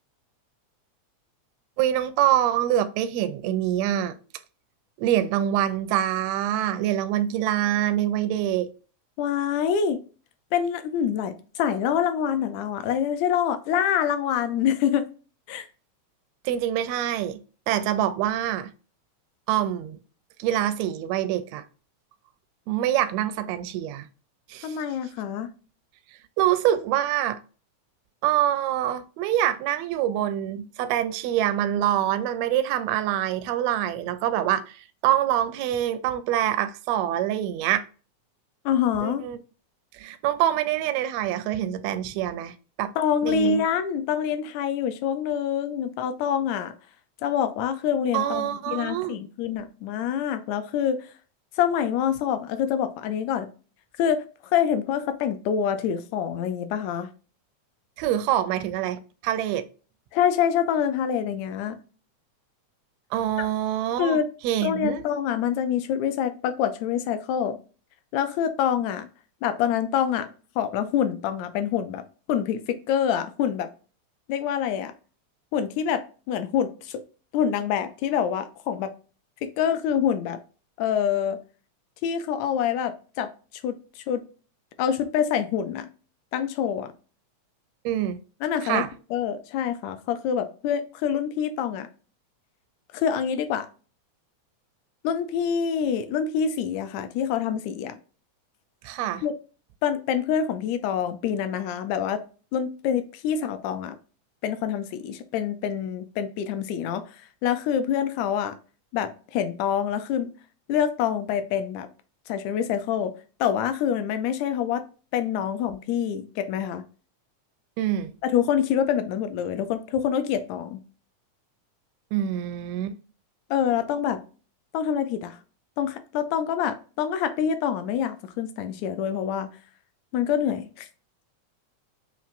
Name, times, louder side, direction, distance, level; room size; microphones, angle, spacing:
voice 1, 1.8-4.2 5.0-8.7 16.4-18.7 19.5-20.0 20.4-21.6 22.7-24.1 24.5-24.8 26.4-27.4 28.2-37.8 39.0-39.4 39.9-42.9 43.2-43.6 48.1-49.2 58.0-59.7 63.1-64.2 64.4-65.0 87.8-88.2 88.6-88.9 98.8-99.2 117.8-118.1 122.1-122.9, right 11 dB, 80° right, 1.6 m, -25 dB
voice 2, 9.2-10.0 10.5-15.1 15.5-15.7 24.6-25.5 38.7-39.2 43.0-46.7 47.2-51.1 51.6-53.5 54.0-54.2 54.5-57.1 60.1-61.8 63.4-63.5 64.0-64.3 64.6-67.6 68.1-69.1 69.4-70.3 70.6-72.0 72.3-73.7 74.3-74.9 75.5-77.0 77.3-78.9 79.4-80.4 80.8-81.4 82.0-83.3 83.6-84.2 84.8-85.9 86.3-86.9 88.4-88.8 89.1-91.9 92.9-93.7 95.0-97.9 99.2-99.3 99.8-102.2 102.5-104.0 104.4-107.1 107.4-108.6 108.9-110.3 110.7-111.9 112.3-113.1 113.4-114.9 115.1-116.8 118.2-120.8 123.5-124.2 124.7-125.4 125.8-129.5 130.1-130.9, left 8 dB, 80° left, 1.8 m, -26 dB
5.7 x 2.9 x 2.5 m
omnidirectional pair, 3.4 m